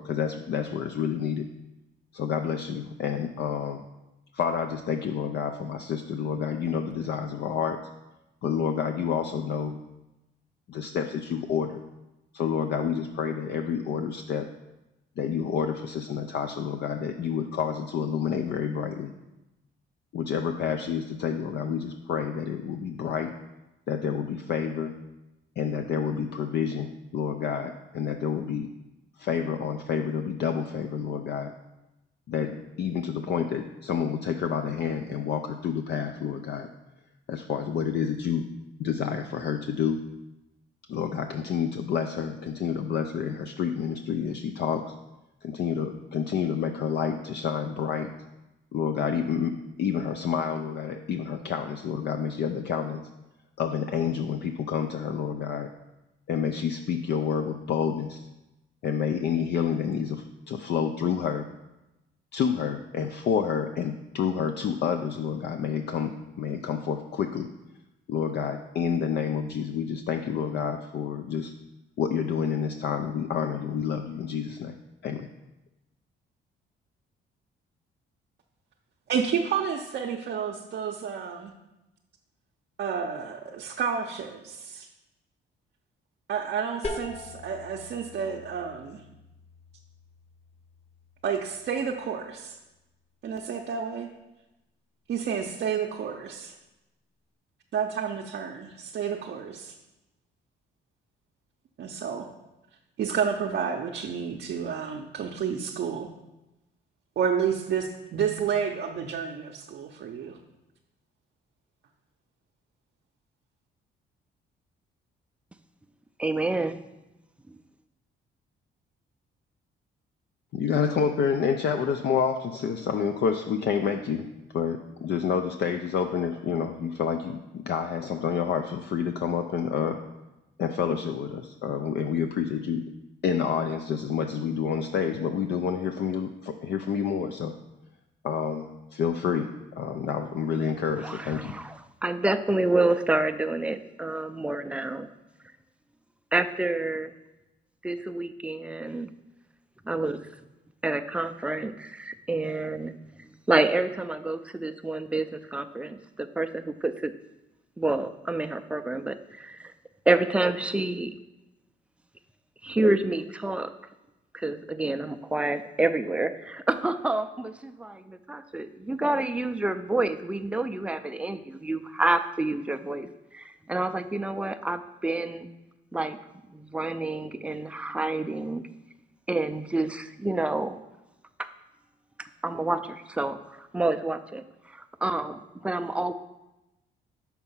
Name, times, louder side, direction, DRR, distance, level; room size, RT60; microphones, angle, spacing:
voice 1, 0.0-1.5 2.1-3.8 4.3-7.8 8.4-9.8 10.7-11.8 12.3-14.5 15.2-19.1 20.1-23.3 23.9-25.0 25.6-28.7 29.2-31.5 32.3-36.7 37.3-38.5 38.8-40.0 40.9-45.0 45.4-48.1 48.7-53.0 53.6-55.7 56.3-58.3 58.8-61.5 62.3-67.5 68.1-71.5 72.0-74.8 75.0-75.3 120.5-124.3 124.5-130.0 130.6-132.8 133.2-137.5 138.2-141.5, left 7 dB, 60° left, 7 dB, 0.4 m, -29 dB
voice 2, 79.1-81.5 82.8-84.9 86.3-89.0 91.2-92.6 93.2-94.1 95.1-96.5 97.7-99.7 101.8-102.3 103.0-106.1 107.2-110.4, right 7 dB, 60° right, 0 dB, 0.6 m, -30 dB
sound 1, 86.8-92.4, left 2 dB, 30° left, 0.9 m, -42 dB
voice 3, 116.2-116.8 117.5-117.6 141.0-145.1 146.3-147.1 147.8-149.1 149.9-150.2 150.8-157.1 157.8-159.7 160.1-161.1 162.6-163.7 164.3-175.5 175.9-176.2 176.5-178.7 179.3-180.8 181.4-181.5 182.2-186.1, right 2 dB, 5° right, 8 dB, 0.4 m, -28 dB
5.8 x 4.3 x 5.5 m, 0.98 s
cardioid pair, 90°, 20 cm